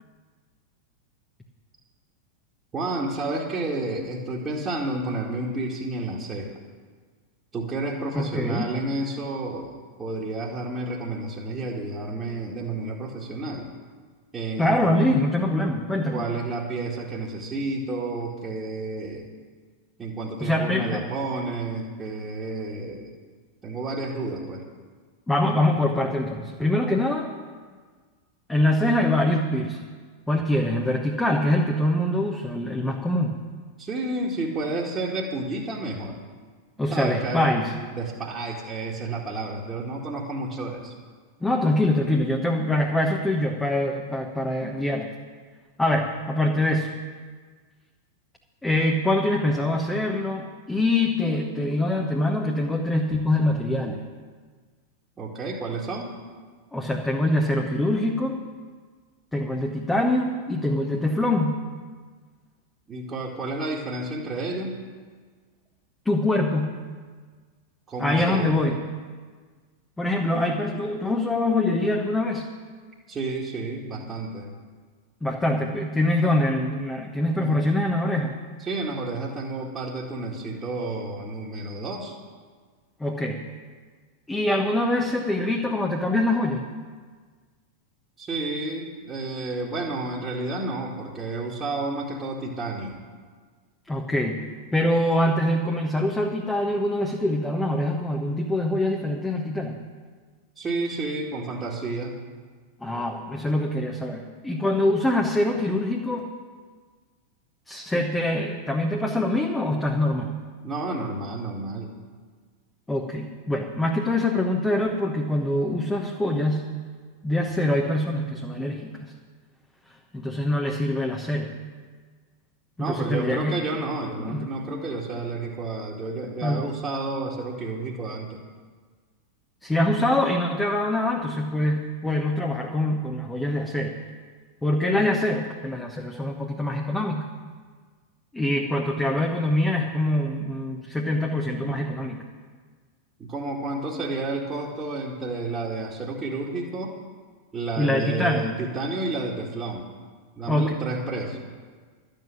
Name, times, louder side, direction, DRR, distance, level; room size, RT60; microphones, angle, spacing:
voice 1, 2.7-6.5 7.5-13.7 14.3-14.9 16.1-19.2 20.0-23.1 23.6-24.6 33.8-36.2 36.9-37.5 37.9-40.9 55.2-56.1 62.9-64.8 67.9-68.5 73.1-74.5 77.4-77.6 78.6-82.2 88.2-93.0 100.6-102.2 110.6-111.9 122.8-128.4 143.2-146.9 147.5-149.9 150.4-151.5, right 2 dB, 20° right, -5 dB, 2.2 m, -30 dB
voice 2, 8.1-8.7 14.6-16.2 20.4-21.0 25.3-27.3 28.5-29.9 30.3-33.3 36.8-37.7 41.4-45.1 45.8-46.9 48.6-54.0 56.7-58.4 59.3-61.5 66.0-66.7 68.0-68.8 70.0-72.4 75.2-78.4 83.0-83.4 84.3-86.7 93.9-94.4 94.7-99.8 102.8-106.2 107.7-110.4 112.9-116.6 117.2-119.1 119.9-121.5 122.8-123.6 124.2-124.4 126.4-126.7 129.6-133.9 134.6-137.2 138.3-142.2 147.8-148.6 150.5-150.8, left 1 dB, 10° left, 0 dB, 1.3 m, -24 dB
12.0 x 8.5 x 8.8 m, 1.5 s
figure-of-eight pair, 90°, 0 cm